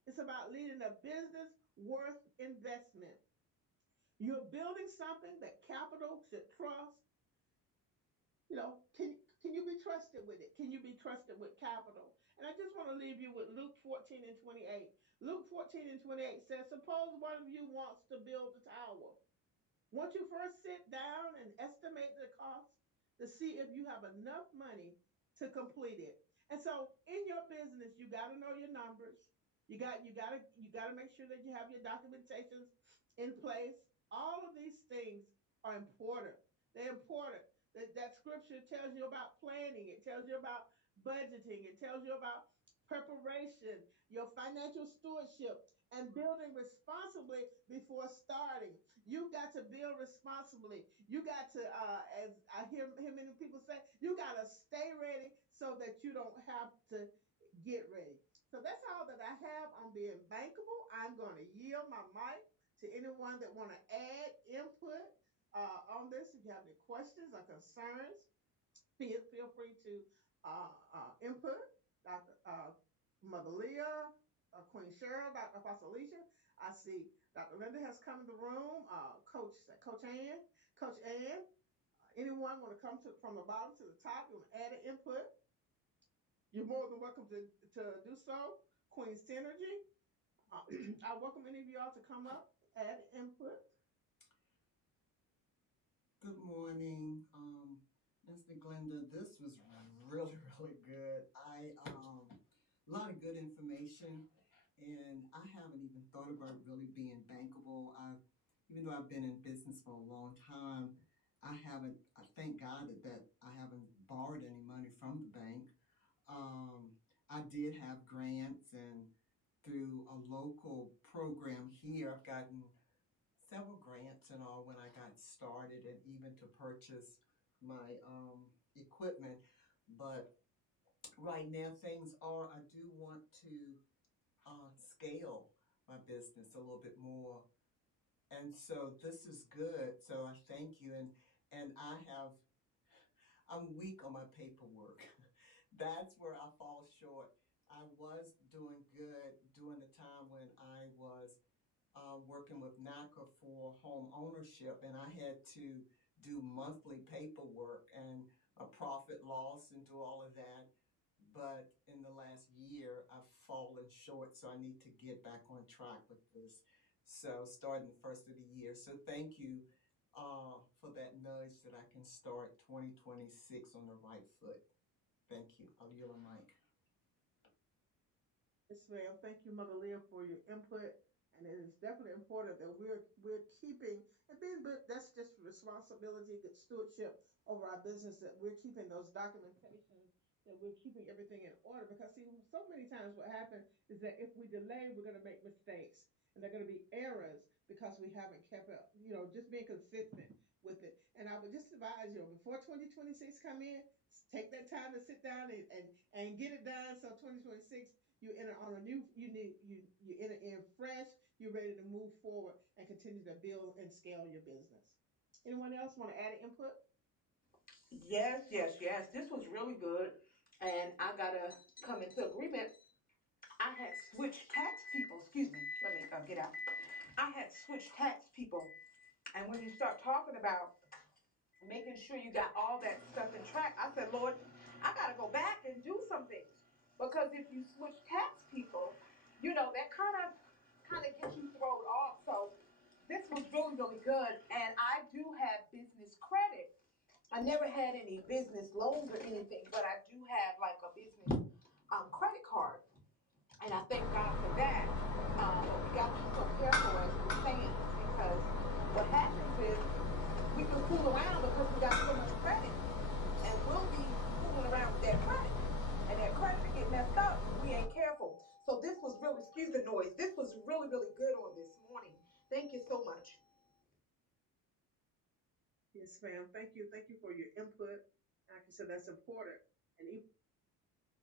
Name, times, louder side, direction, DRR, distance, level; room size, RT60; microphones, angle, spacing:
voice 1, 0.1-1.5 1.8-3.1 4.2-6.9 8.5-9.1 9.4-19.1 19.9-22.6 23.2-24.9 25.4-26.1 26.5-29.1 29.7-33.7 34.1-35.2 35.6-36.3 36.7-37.4 37.7-40.6 41.0-42.4 42.9-43.8 44.1-45.6 45.9-57.1 57.5-58.2 58.5-62.4 62.8-65.1 65.5-68.1 69.0-70.0 70.4-71.7 72.0-72.7 73.2-74.1 74.5-76.2 76.6-77.1 77.3-81.4 82.0-85.3 86.5-88.5 88.9-89.8 90.5-92.4 92.7-93.6 178.7-181.0 181.3-187.1 187.5-190.1 190.5-193.6 193.9-196.0 196.4-197.4 197.7-200.3 200.6-203.8 204.3-207.9 208.2-211.1 211.4-214.8 215.4-216.7 275.9-278.0 278.5-279.6 280.0-280.2, right 4 dB, 25° right, 2 dB, 0.5 m, -47 dB
voice 2, 96.2-97.8 98.2-102.4 102.9-108.2 108.7-110.9 111.4-115.6 116.0-116.9 117.3-119.1 119.6-122.7 123.5-127.2 127.6-130.2 131.2-133.7 134.4-135.4 135.9-137.4 138.3-142.3 142.9-147.3 147.7-151.3 151.9-155.8 156.2-158.2 158.6-160.6 161.2-166.0 166.3-169.6 170.1-174.6 175.3-176.6, left 2 dB, 40° left, 1 dB, 1.6 m, -49 dB
voice 3, 217.9-220.1 220.6-222.8 223.6-231.0 231.6-236.4 237.0-240.5 240.8-242.6 243.0-246.6 247.3-251.4 251.9-252.8 253.6-257.8 258.1-258.4 258.9-260.0 260.5-262.7 263.4-265.7 266.0-272.2 272.5-273.4, left 1 dB, 15° left, 0 dB, 1.8 m, -40 dB
sound 1, 253.9-267.9, left 3 dB, 85° left, 0.8 m, -37 dB
4.0 x 2.1 x 2.6 m, 0.31 s
hypercardioid pair, 55°, 49 cm